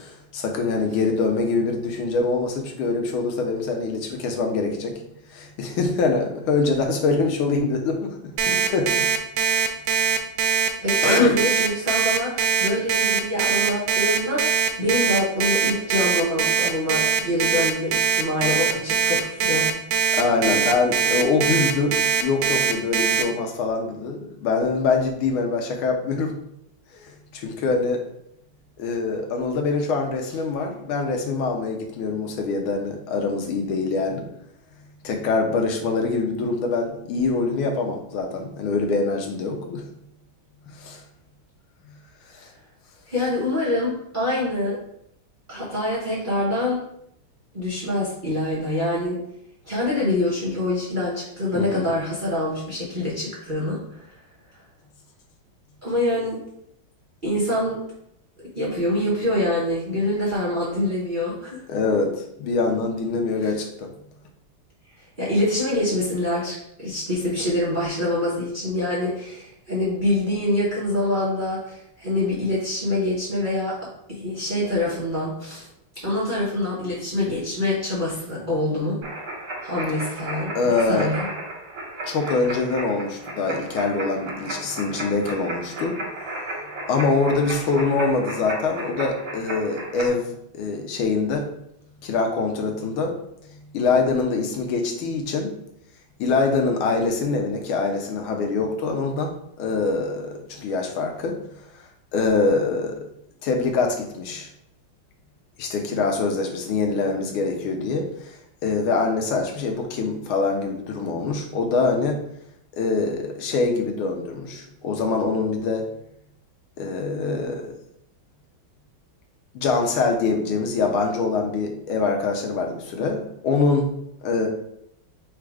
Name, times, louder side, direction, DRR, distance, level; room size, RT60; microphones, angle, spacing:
voice 1, 0.0-4.9 5.3-9.0 9.6-9.7 11.0-11.4 20.1-26.3 26.9-28.0 28.8-34.3 35.0-39.8 40.7-41.0 51.5-51.9 61.7-63.9 80.5-81.1 82.1-86.0 86.9-90.3 90.5-91.5 92.0-93.2 93.7-95.5 96.2-99.3 99.6-101.4 102.1-103.0 103.4-104.5 105.6-108.1 108.6-112.2 112.8-115.8 116.8-117.7 119.5-123.9 124.2-124.5, left 4 dB, 90° left, 2 dB, 1.6 m, -24 dB
Alarm, 8.4-23.2, right 7 dB, 90° right, 1.4 m, -21 dB
voice 2, 10.8-19.7 43.1-44.8 45.5-46.8 47.5-49.2 49.6-54.1 55.8-56.4 57.2-57.8 58.6-61.6 65.2-73.8 74.1-75.7 76.0-79.0 79.6-81.3, left 1 dB, 40° right, -7 dB, 0.7 m, -25 dB
sound 1, 79.0-90.1, right 2 dB, 55° right, 1.8 m, -34 dB
4.2 x 2.4 x 4.6 m, 0.75 s
omnidirectional pair, 2.2 m